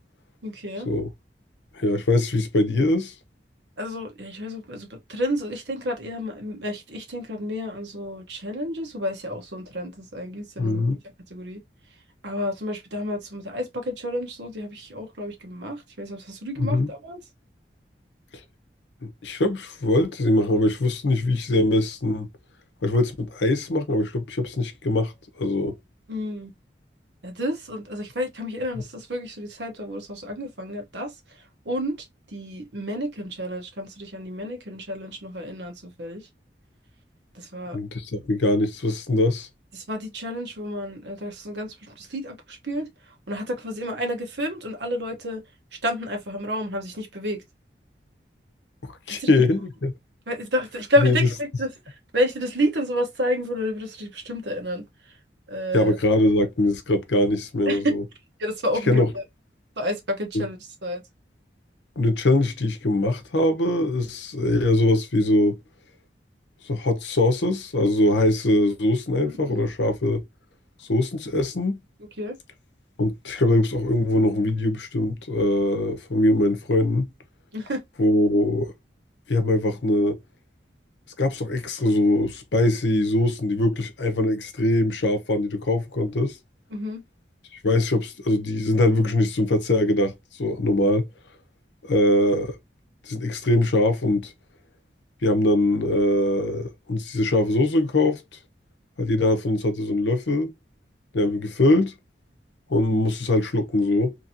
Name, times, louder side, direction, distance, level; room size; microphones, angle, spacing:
voice 1, 0.4-0.9 3.8-11.0 11.3-11.6 12.2-17.2 26.1-26.5 27.2-36.3 37.3-37.8 39.7-42.9 43.3-45.4 45.8-47.4 49.1-49.5 50.3-55.1 55.5-56.0 57.7-57.9 58.4-59.2 59.8-61.0 69.2-69.6 72.2-72.4 77.5-77.8 86.7-87.0, equal, 80° right, 1.0 m, -30 dB
voice 2, 1.8-3.1 10.6-11.0 16.6-16.9 19.0-22.3 22.8-25.1 25.4-25.7 37.7-39.5 48.8-49.9 51.0-51.1 55.7-58.0 58.9-59.1 60.3-60.4 62.0-65.6 66.6-70.2 70.9-71.8 73.0-77.1 78.0-78.7 79.3-80.2 81.2-86.4 87.6-91.1 91.8-92.6 93.0-94.3 95.2-98.2 99.0-100.5 101.1-101.9 102.7-104.1, left 1 dB, 90° left, 0.7 m, -22 dB
2.9 x 2.6 x 2.7 m
head